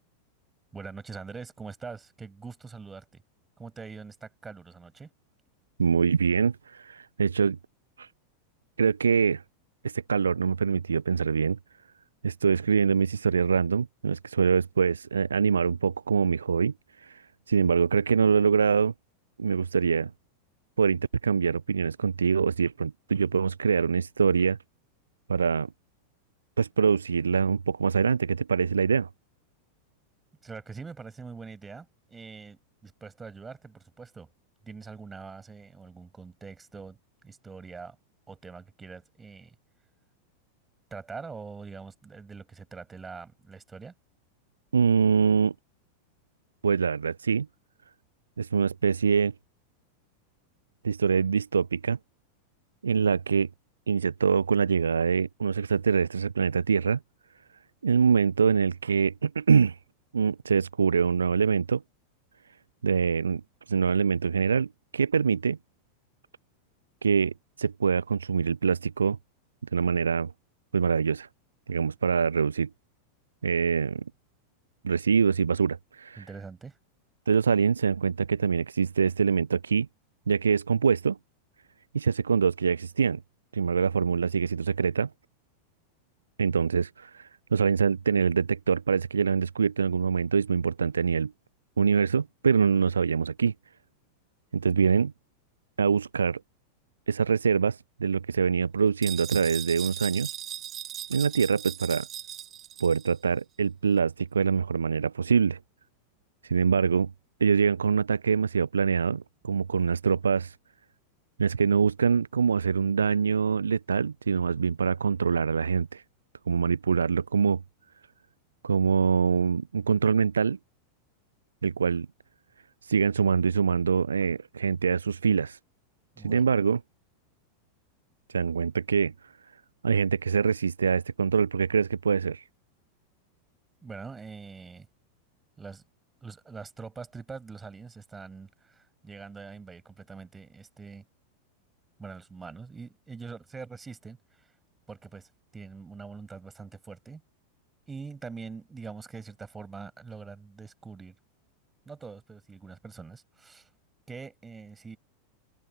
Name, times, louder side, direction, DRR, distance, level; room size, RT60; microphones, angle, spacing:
voice 1, 0.7-3.2 3.6-5.1 30.4-34.3 34.6-38.0 38.3-39.6 40.9-43.9 76.2-76.8 126.2-126.5 133.8-134.9 135.6-135.8 136.2-141.0 142.0-144.5 144.9-147.2 147.9-151.2 151.9-153.7 154.1-155.0, right 4 dB, 15° right, 6.9 m, -43 dB
voice 2, 5.8-7.6 8.0-8.1 8.8-9.4 9.8-11.6 12.2-16.7 17.0-17.2 17.5-18.9 19.4-20.1 20.8-24.6 25.3-25.7 26.6-29.1 44.7-45.5 46.6-47.5 48.4-49.3 50.8-52.0 52.8-53.5 53.9-57.0 57.8-59.8 60.1-61.8 62.8-63.4 63.7-65.6 67.0-67.3 67.6-69.2 69.7-70.3 70.7-71.3 71.7-72.7 73.4-74.0 74.8-76.2 77.3-79.9 80.3-81.2 81.9-83.2 83.5-85.1 86.4-91.3 91.8-93.5 94.5-95.1 95.8-96.4 97.1-100.3 101.1-102.1 102.8-105.6 106.4-107.1 107.4-110.5 111.4-116.0 116.5-117.6 118.6-120.6 121.6-122.1 122.8-125.6 126.2-126.8 128.3-129.1 129.8-132.4, right 6 dB, 70° right, 0.5 m, -24 dB
sound 1, 99.0-103.2, right 11 dB, 30° right, 3.7 m, -38 dB
open air
figure-of-eight pair, 90°, 0 cm